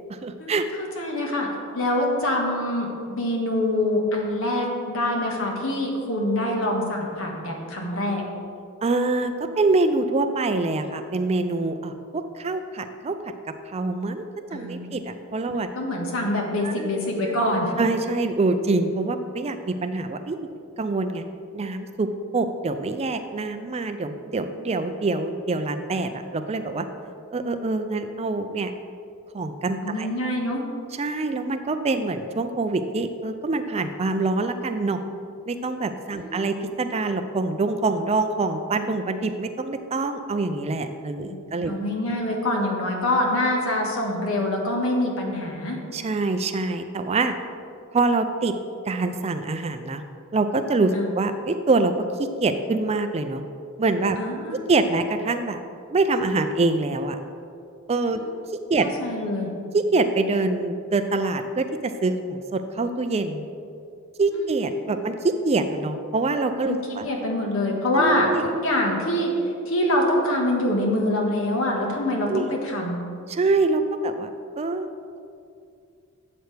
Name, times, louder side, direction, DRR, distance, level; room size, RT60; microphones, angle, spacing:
voice 1, 0.1-0.7 8.8-13.2 13.7-15.7 16.6-16.9 17.8-20.4 20.8-21.2 21.5-26.9 27.3-28.7 29.3-30.3 31.0-35.0 35.5-41.7 45.9-47.4 47.9-48.5 48.9-50.0 50.3-51.9 52.2-53.4 53.8-54.2 54.7-55.6 55.9-57.2 57.9-58.2 58.7-58.9 59.7-63.5 64.2-67.1 68.0-68.4 72.3-72.5 73.3-74.9, right 3 dB, 30° right, 8 dB, 0.4 m, -25 dB
voice 2, 0.9-1.5 1.7-8.2 14.5-15.0 15.7-17.7 29.8-30.6 36.1-36.4 41.2-45.8 50.9-51.1 54.2-54.6 58.1-58.3 58.8-59.5 64.3-64.4 66.7-66.8 67.0-69.3 69.7-73.0, left 1 dB, 65° left, 0 dB, 1.6 m, -25 dB
12.5 x 7.8 x 3.4 m, 2.4 s
head